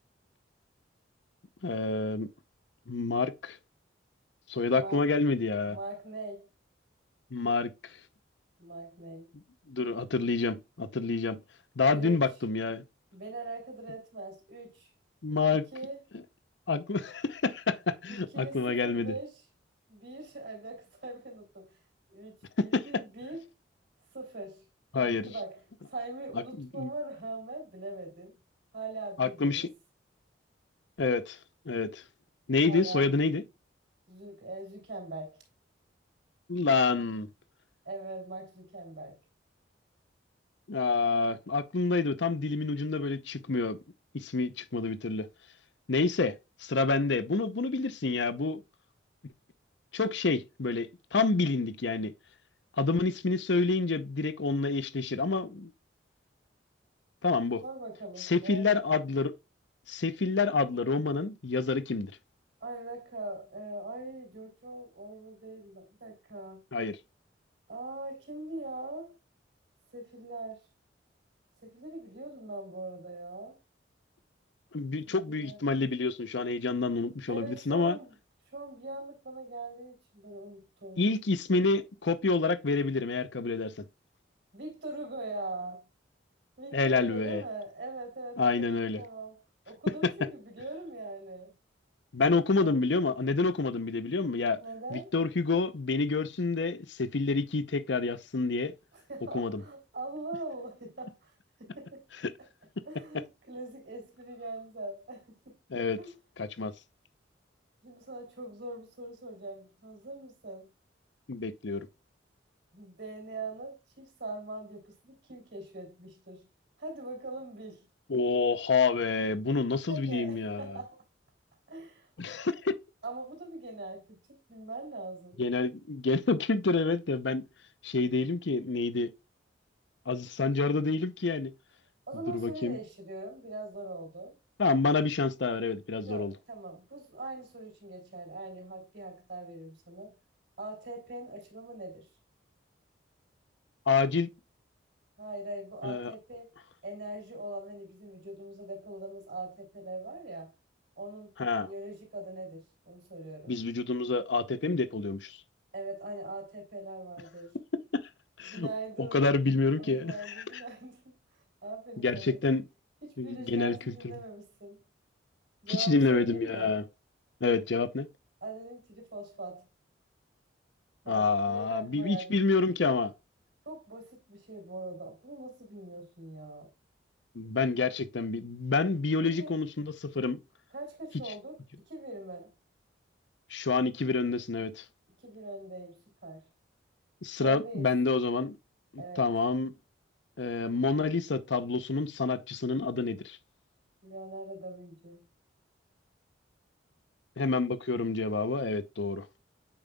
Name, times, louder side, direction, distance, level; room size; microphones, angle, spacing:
voice 1, 1.6-2.3 2.9-3.6 4.5-5.8 7.3-7.7 9.7-11.4 11.8-12.8 15.2-15.6 16.7-19.1 22.7-22.8 24.9-25.3 26.3-26.9 29.2-29.7 31.0-31.4 31.7-32.0 32.5-33.4 36.5-37.3 40.7-43.8 44.1-45.3 45.9-46.3 46.6-48.6 49.9-52.1 52.8-55.7 57.2-57.6 58.2-59.3 59.9-62.1 66.7-67.0 74.7-78.0 81.0-83.8 86.7-87.4 88.4-89.0 90.0-90.1 92.1-94.6 94.9-98.7 99.3-99.6 102.2-102.3 105.7-106.0 106.4-106.7 111.3-111.9 118.1-120.8 122.2-122.7 125.4-127.4 127.8-129.1 130.1-131.5 132.3-132.8 134.6-136.3 143.9-144.3 145.8-146.1 151.4-151.7 153.5-155.4 157.9-158.0 158.4-158.7 159.0-160.6 162.0-162.6 163.2-163.9 165.7-166.8 167.4-168.1 171.1-173.1 177.3-180.4 183.5-184.8 187.2-188.6 188.9-189.7 190.4-193.4 197.4-199.3, left 4 dB, 70° left, 0.7 m, -28 dB
voice 2, 4.7-5.1 5.7-6.5 8.6-9.3 11.9-12.2 13.1-14.9 15.7-16.0 18.1-19.4 19.9-21.8 22.1-23.5 24.1-24.6 25.0-25.6 25.9-28.4 28.7-29.7 32.7-33.2 34.1-35.4 37.8-39.2 57.6-58.8 62.6-66.6 67.7-69.2 69.9-70.6 71.6-73.6 75.1-75.6 77.3-78.2 78.5-81.1 84.5-85.9 86.6-91.5 92.6-92.8 94.6-95.1 98.9-102.0 102.8-105.6 106.0-106.2 107.8-110.7 112.7-116.5 116.8-117.8 119.9-121.0 121.7-122.1 123.0-125.4 132.1-134.4 136.0-140.2 140.6-142.1 145.2-146.5 146.8-150.5 151.0-151.3 151.6-153.5 155.7-157.6 158.4-159.3 159.8-161.1 161.6-162.4 163.0-164.8 165.6-166.8 168.4-169.7 171.0-172.4 173.6-176.7 179.2-179.5 180.7-182.5 185.2-186.4 187.4-187.9 189.0-189.3 194.0-195.2, right 2 dB, 65° right, 3.3 m, -41 dB
8.7 x 5.4 x 2.3 m
head